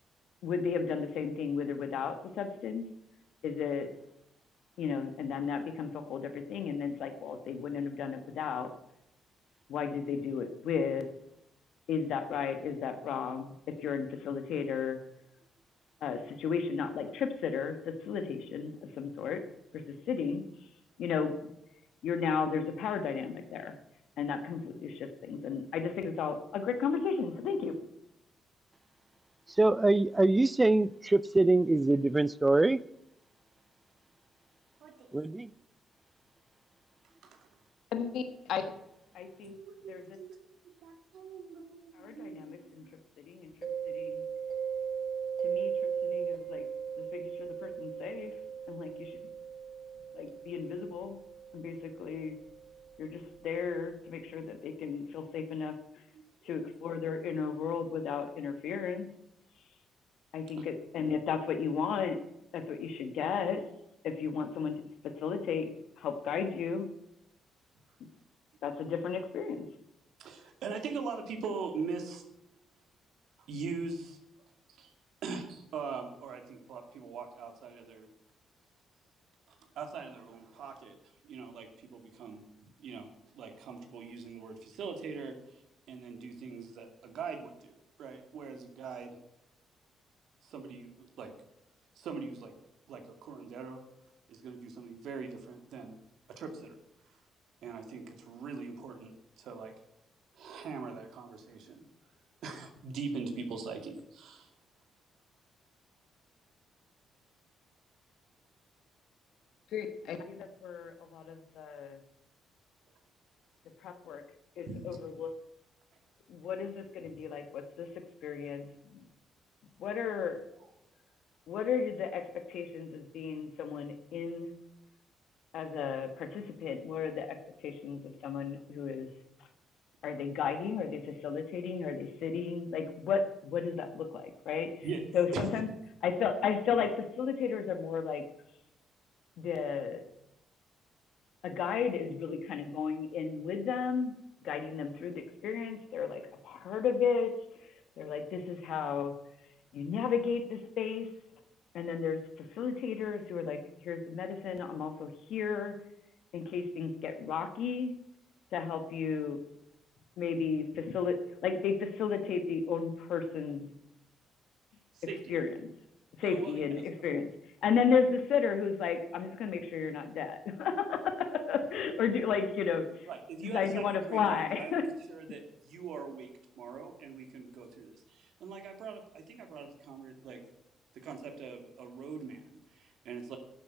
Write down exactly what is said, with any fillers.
would they have done the same thing with or without the substance? Is it, you know, and then that becomes a whole different thing, and then it's like, well, if they wouldn't have done it without, why did they do it with? Is that right? Is that wrong? If you're in a facilitator uh, situation, not like trip sitter, facilitation of some sort versus sitting, you know, you're now, there's a power dynamic there, and that completely shifts things. And I just think it's all a great conversation, so thank you. So are you, are you saying trip sitting is a different story? Wendy? I mean, I, I think there's a power dynamics in trip sitting, and trip sitting, to me, trip sitting is like just making sure the person's safe, and like you should like be invisible, and basically you're just there to make sure that they can feel safe enough to explore their inner world without interference. I think it, and if that's what you want, that's what you should get. If you want someone to facilitate, help guide you, that's a different experience. And I think a lot of people misuse, um, or I think a lot of people walk outside of their outside of their own pocket. You know, like people become, you know, like comfortable using the word facilitator, and then do things that a guide would do, right? Whereas a guide, somebody like somebody who's like like a curandero is going to do something very different than a trip sitter. And I think it's really important to like hammer that conversation deep into people's psyche. Great. I think that's where a lot of the the prep work is overlooked. What is this going to be like? What's this experience? What are what are the expectations as being someone in as a participant? What are the expectations of someone who is? Are they guiding? Are they facilitating? Are they sitting? Like what what does that look like, right? Yes. So sometimes I feel I feel like facilitators are more like the a guide is really kind of going in with them, guiding them through the experience. They're like a part of it. They're like, this is how you navigate the space. And then there's facilitators who are like, here's the medicine. I'm also here in case things get rocky to help you maybe facilitate, like they facilitate the own person's safety. experience, safety and experience. And then there's the sitter who's like, I'm just gonna make sure you're not dead. Or do like, you know, right. If you like you want to fly. Make sure that you are awake tomorrow and we can go through this. And like I brought up, I think I brought up the concept, like the concept of a roadman. And it's like,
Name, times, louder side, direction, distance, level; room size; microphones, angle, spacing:
voice 1, 0.4-2.8 3.4-3.9 4.8-8.7 9.7-11.1 11.9-13.5 13.8-15.0 16.0-19.4 19.7-20.4 21.0-21.3 22.0-23.8 24.2-27.7 37.9-38.6 39.1-39.5 39.9-40.0 42.0-42.8 43.3-43.5 43.8-44.2 45.4-45.7 46.0-46.6 47.0-48.3 48.7-49.2 50.1-51.2 51.5-52.4 53.0-55.7 56.4-59.1 60.3-62.2 62.5-63.6 64.0-65.7 66.0-66.9 68.6-69.7 109.7-112.0 113.8-114.2 114.6-115.3 116.3-119.0 119.8-120.4 121.5-124.5 125.5-127.4 127.6-129.1 130.0-134.9 135.1-135.7 136.0-138.2 139.4-140.0 141.4-144.1 144.4-147.3 148.0-149.2 149.7-151.1 151.7-155.7 156.3-157.9 158.5-159.4 160.2-163.7 165.3-165.5 166.2-167.3 167.6-173.1 173.5-174.8, left 6 dB, 80° left, 1.2 m, -34 dB
voice 2, 29.6-32.8 35.1-35.5, right 2 dB, 20° right, 0.4 m, -24 dB
voice 3, 34.8-35.1 37.2-37.5 39.4-40.4 40.6-42.9 56.1-56.6 60.5-60.7 70.2-72.2 73.5-74.2 74.7-74.9 75.2-78.1 79.5-81.0 81.2-83.1 83.3-85.6 85.9-89.2 90.4-91.3 92.0-92.5 92.9-93.8 94.3-96.0 96.3-96.8 97.6-99.7 100.3-101.8 102.4-104.5 114.7-115.0 120.6-120.7 134.8-135.0 135.3-135.5 164.9-165.4 166.2-166.9 173.1-176.3 176.6-180.4 180.9-183.4, right 5 dB, 75° right, 2.2 m, -42 dB
Mallet percussion, 43.6-53.2, right 7 dB, 50° right, 2.0 m, -38 dB
11.5 x 7.8 x 7.8 m
cardioid pair, 80°, 0 cm